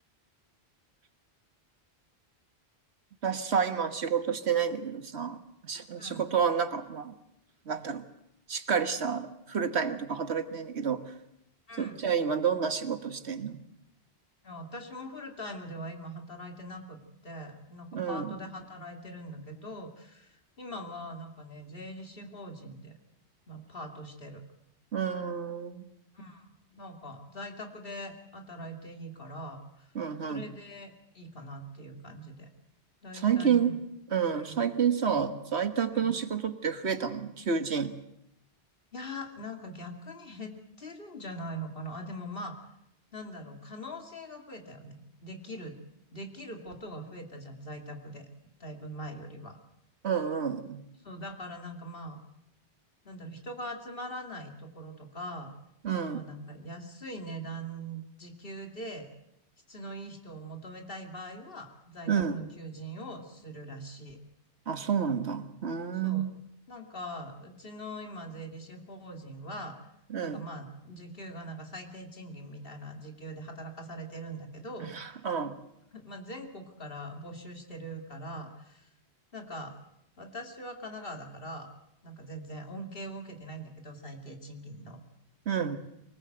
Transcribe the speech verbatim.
私さ、今仕事してないんだけどさ、し仕事はなんか、まあ、なんだろう、しっかりしたフルタイムとか働いてないんだけど、そっちは今どんな仕事してんの？いや、私もフルタイムでは今働いてなくって、なんかパートでうん。働いてるんだけど、今はなんかね、税理士法人で、まあ、パートしてる。うーん。うん。なんか在宅で働いていいから、うんうそれん。でいいかなっていう感じで。だいたい、最近、うん、最近さ、在宅の仕事って増えたの？求人。いやー、なんか逆に減ってるんじゃないのかな。あ、でもまあ、なんだろう、可能性が増えたよね。できる、できることが増えたじゃん、在宅で。だいぶ前よりは。うんうん。そう、だからなんかまあ、なんだろう、人が集まらないところとか、あとはなんうん。か安い値段、時給で質のいい人を求めたい場合は、在う宅の求ん。人をするらしい。あ、そうなんだ。うーん。そう。なんか、うちの今、税理士法人は、なんかうん。まあ、時給がなんか最低賃金みたいな時給で働かされてるんだけど、あ、まあ全国から募集してるから、なんか、私は神奈川だから、なんか全然恩恵を受けてないんだけど、最低賃金の。うん。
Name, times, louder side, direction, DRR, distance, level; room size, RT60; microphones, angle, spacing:
voice 1, 3.2-7.1 7.6-8.0 8.5-11.1 11.8-13.6 17.9-18.3 24.9-25.9 29.9-30.4 33.1-33.8 34.1-37.9 50.0-50.8 55.8-56.2 62.1-62.4 64.7-66.3 70.1-70.4 74.8-75.6 85.4-85.8, right 7 dB, 80° right, 9 dB, 1.7 m, -29 dB
voice 2, 6.0-6.3 11.7-12.0 14.4-22.9 23.5-24.4 26.1-29.9 30.3-32.5 33.0-33.7 34.4-34.6 35.1-35.3 35.9-36.1 38.9-40.5 40.8-42.6 43.1-45.7 46.1-48.3 48.6-49.6 51.0-52.2 53.0-55.5 55.9-59.1 59.7-64.2 66.0-66.3 66.7-69.8 70.2-75.2 75.5-75.6 75.9-78.9 79.3-79.7 80.2-81.7 82.0-85.0, equal, 60° left, 4 dB, 2.8 m, -42 dB
24.0 x 19.5 x 7.9 m, 0.79 s
omnidirectional pair, 1.1 m